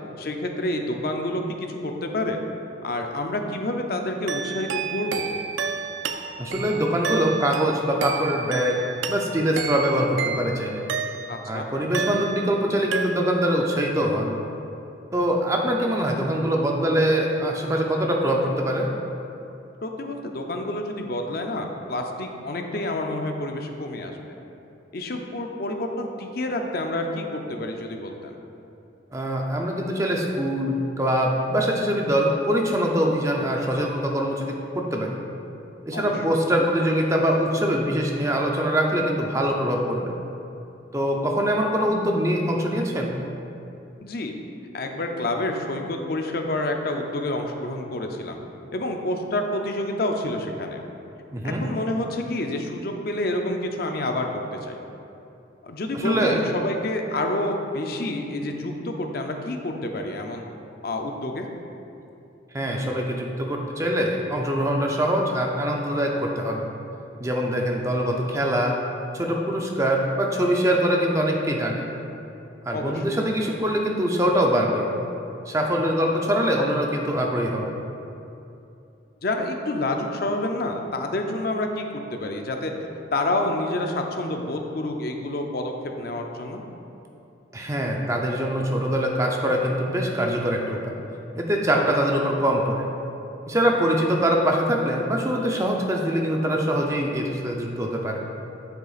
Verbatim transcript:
সেক্ষেত্রে এই দোকানগুলো কি কিছু করতে পারে? আর আমরা কিভাবে তাদেরকে উৎসাহিত করব? আসলে দোকানগুলো কাগজ বা কাপড়ের ব্যাগ বা স্টিলের স্ট্র ব্যবহার করতে পারে চাইলে। আচ্ছা। আর পরিবেশ বান্ধব বিকল্প চাইলে কিন্তু দোকানদাররা উৎসাহিত হন। তো আপনার কি মনে হয় দোকানগুলো বদলালে আশেপাশে কতটা প্রভাব পড়তে পারে? সত্যি বলতে দোকানগুলো যদি বদলায় না, প্লাস্টিক অনেকটাই আমার মনে হয় পরিবেশে কমে আসবে। এসব পর- পরিবর্তন টিকিয়ে রাখতে আমরা আর কি করতে পারি যদি বলতেন? আ আমরা কিন্তু চাইলে স্কুল, ক্লাব বা স্বেচ্ছাসেবী দল পরিচ্ছন্নতা অভিযান আর সচেতনতা কর্মসূচি করতে পারে। এছাড়া অবশ্যই। পোস্টার প্রতিযোগিতা বা উৎসবে বিশেষ নিয়ে আলোচনা রাখলে কিন্তু ভালো প্রভাব পড়বে। তো কখনো এমন কোনো উদ্যোগ নিয়ে অংশ নিয়েছেন? জি, একবার ক্লাবের সৈকত পরিষ্কার করার একটা উদ্যোগে অংশগ্রহণ করেছিলাম এবং পোস্টার প্রতিযোগিতাও ছিল সেখানে। হু, হু। এখন মনে হচ্ছে কি যে সুযোগ পেলে এরকম কিছু আমি আবার করতে চাই। যদি আসলে বলতেন সবাইকে আরো বেশি এই যে যুক্ত করতে আমরা কি করতে পারি এমন আ উদ্যোগে? হ্যাঁ, সবাইকে যুক্ত করতে চাইলে অংশগ্রহণটা সহজ আর আনন্দদায়ক করতে হবে। যেমন দেখেন দলগত খেলা, ছোট পুরস্কার বা ছবি শেয়ার করে কিন্তু অনেককেই টানে। আর বন্ধুদের অবশ্যই। সাথে কিছু করলে কিন্তু উৎসাহটাও বাড়বে। সাফল্যের গল্প ছড়ালে অন্যরা কিন্তু আগ্রহী হবে। যারা একটু লাজুক স্বভাবের না, তাদের জন্য আমরা কি করতে পারি? যাতে তারাও নিজেরা স্বাচ্ছন্দ্য বোধ করুক এইগুলো পদক্ষেপ নেওয়ার জন্য? হ্যাঁ, তাদের জন্য ছোট দলে কাজ করা কিন্তু বেশ কার্যকর একটা উপায়। এতে চাপটা তাদের উপর কম পড়ে। এছাড়া পরিচিত কারো পাশে থাকলে বা শুরুতে সহজ কাজ দিলে কিন্তু তারা সহজেই এর সাথে যুক্ত হতে পারে।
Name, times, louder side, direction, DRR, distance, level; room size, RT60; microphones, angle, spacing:
voice 1, 0.2-2.4 2.8-5.3 11.3-11.7 19.8-24.4 24.9-28.3 35.9-36.1 44.0-44.3 44.7-48.4 48.7-50.8 51.4-54.8 55.6-60.4 60.8-61.5 72.7-73.1 79.2-82.7 83.1-86.6 91.7-91.9, left 1 dB, 50° left, 3 dB, 0.5 m, -28 dB
sound 1, 4.3-11.5 11.9-12.6 12.9-13.5, right 6 dB, 80° right, 0.4 m, -31 dB
voice 2, 6.4-8.8 9.1-10.8 11.5-14.4 15.1-18.9 29.1-35.1 35.9-40.2 40.9-43.2 51.3-51.6 55.9-56.4 62.5-66.7 67.2-68.8 69.1-71.8 72.6-74.9 75.5-77.7 87.5-91.0 91.3-92.9 93.5-98.2, equal, 15° right, 0 dB, 0.5 m, -23 dB
8.0 x 6.6 x 2.4 m, 2.8 s
head